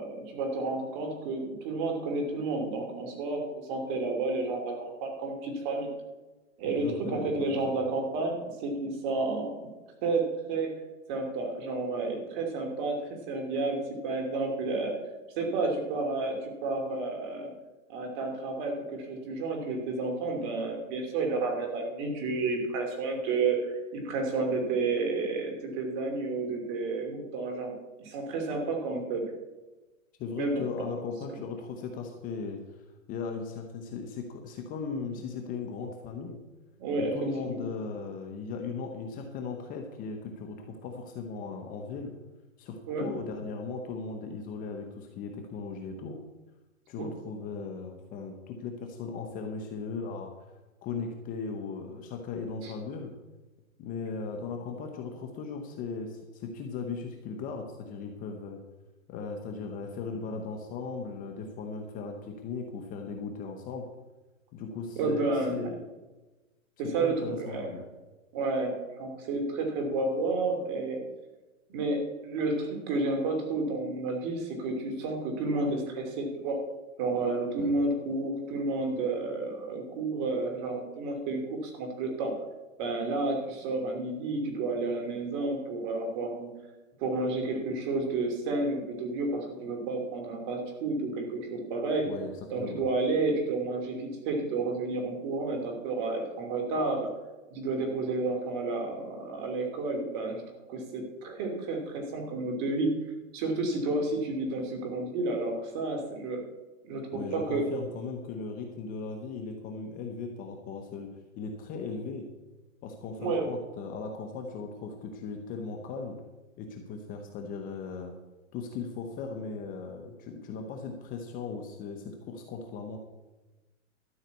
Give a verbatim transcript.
Tu vas te rendre compte que tout le monde connaît tout le monde. Donc, en soi, vous sentez là-bas les gens de la campagne comme une petite famille. Et le truc avec les gens de la campagne, c'est qu'ils sont très, très sympas. Genre, ouais, très sympas, très serviables. Si par exemple, euh, je sais pas, tu pars, euh, tu pars euh, à t'as un travail ou quelque chose du genre et tu as tes enfants, ben, bien sûr, ils leur ramènent la nourriture, ils prennent soin de, ils prennent soin de tes, de tes agneaux, de tes moutons, genre. Ils sont très sympas comme peuple. C'est vrai Même qu'à la campagne, tu retrouves cet aspect. Il y a une certaine. C'est c'est co- c'est comme si c'était une grande famille. Et oui, tout le monde. effectivement. Euh, il y a une, en- une certaine entraide qui est, que tu retrouves pas forcément en en ville. Surtout Ouais, dernièrement, tout le monde est isolé avec tout ce qui est technologie et tout. Tu retrouves euh, enfin, toutes les personnes enfermées chez eux, à connecter, ou euh, chacun est dans sa bulle. Mais euh, dans la campagne, tu retrouves toujours ces, ces- ces petites habitudes qu'ils gardent, c'est-à-dire ils peuvent euh, c'est-à-dire euh, faire une balade ensemble, euh, des fois même faire un pique-nique ou faire des goûters ensemble. Du coup, ouais, c'est c'est ben, c'est c'est ça très le truc. intéressant à voir. euh, Ouais, donc c'est très très beau à voir. Et... Mais le truc que j'aime pas trop dans ma vie, c'est que tu sens que tout le monde est stressé, tu vois. Genre, euh, tout le monde court, tout le monde euh, court, euh, genre, tout le monde fait une course contre le temps. Ben là, tu sors à midi, tu dois aller à la maison pour avoir, pour manger quelque chose de sain ou plutôt bio parce que tu veux pas prendre un fast-food ou quelque chose pareil. Oui, Donc, tu dois exactement. aller, tu dois manger vite fait, tu dois revenir en courant et t'as peur d'être en retard. Tu dois déposer les enfants à la, à l'école. Ben, je trouve que c'est très, très stressant comme mode de vie. Surtout si toi aussi tu vis dans une grande ville. Alors ça, c'est- je, je trouve Oui, je pas que... confirme quand même que le rythme de la vie, il est quand même élevé par rapport à ce... Il est très élevé. Parce qu'en fin de Ouais, compte, à la campagne, tu retrouves que tu es tellement calme et tu peux faire, c'est-à-dire euh, tout ce qu'il faut faire, mais euh, tu, tu n'as pas cette pression ou ce- cette course contre la montre.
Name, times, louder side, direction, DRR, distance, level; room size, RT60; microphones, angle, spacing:
voice 1, 0.0-5.9 6.6-9.7 10.0-10.7 11.1-15.0 15.4-17.5 17.9-27.7 28.0-29.3 30.4-30.9 36.8-37.6 42.9-43.1 47.0-47.1 52.6-52.7 65.0-65.7 66.8-67.7 68.3-71.0 71.7-76.6 77.0-82.3 82.8-86.5 87.0-92.1 92.5-97.1 97.5-100.4 100.7-102.9 103.3-106.5 106.8-107.7 113.2-113.5, right 3 dB, 35° right, 3 dB, 2.8 m, -31 dB
voice 2, 6.7-7.7 30.2-32.6 33.1-36.4 37.0-42.1 42.6-46.2 46.9-50.3 50.8-53.1 53.8-58.6 59.1-63.9 64.5-66.0 67.0-67.8 77.6-77.7 92.0-92.3 92.6-92.8 107.1-112.3 112.8-116.2 116.6-118.1 118.5-123.0, left 4 dB, 20° left, 3 dB, 1.0 m, -37 dB
12.5 x 5.7 x 8.3 m, 1.1 s
hypercardioid pair, 150°, 40 cm